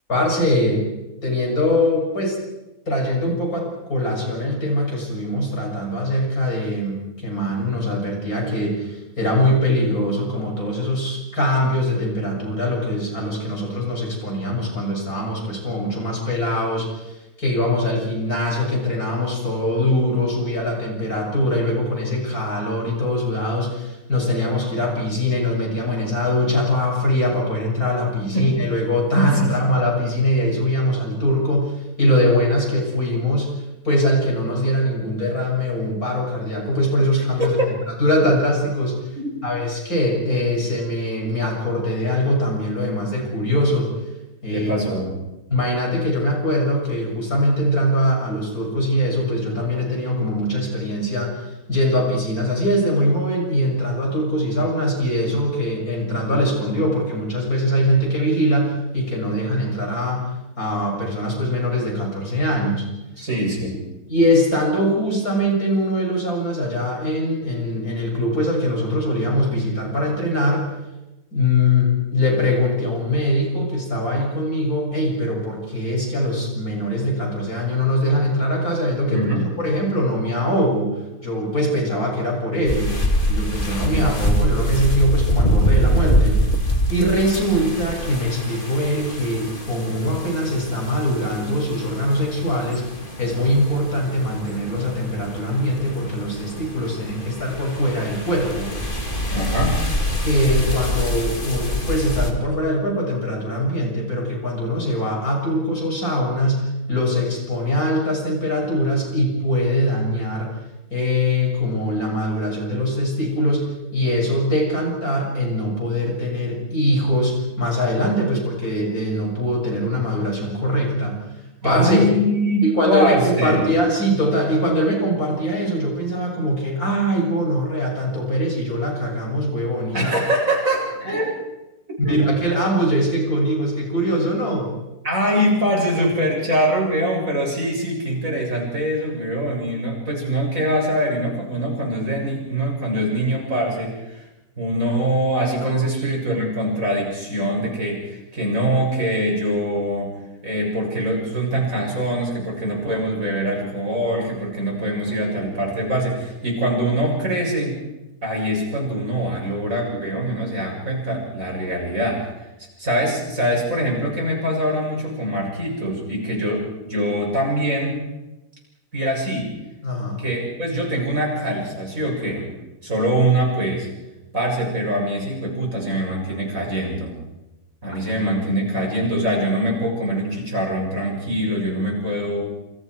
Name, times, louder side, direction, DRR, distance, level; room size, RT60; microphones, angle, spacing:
voice 1, 0.1-0.9 1.2-2.4 2.9-33.5 33.8-37.6 37.9-39.0 39.4-43.9 44.4-44.7 45.5-60.3 60.6-62.9 64.1-70.7 71.3-79.3 79.6-83.0 83.3-86.4 86.9-98.7 100.2-110.5 110.9-121.1 121.6-122.0 122.6-130.1 132.0-134.7 145.4-146.2 169.8-170.2, left 1 dB, 70° left, 0 dB, 7.6 m, -22 dB
voice 2, 29.1-29.5 37.4-37.7 39.2-39.3 44.5-45.1 63.2-63.8 79.1-79.4 83.9-84.1 99.3-99.8 121.6-123.6 129.9-131.4 132.0-132.2 135.0-144.2 144.6-150.1 150.4-157.8 158.2-162.3 162.8-168.0 168.9-169.5 170.2-172.5 172.8-173.9 174.3-177.1 177.8-182.4, right 1 dB, 60° right, -1 dB, 8.1 m, -23 dB
sound 1, 82.7-102.3, equal, 35° left, 3.0 m, -24 dB
28.0 x 27.0 x 4.8 m, 1.0 s
omnidirectional pair, 1.6 m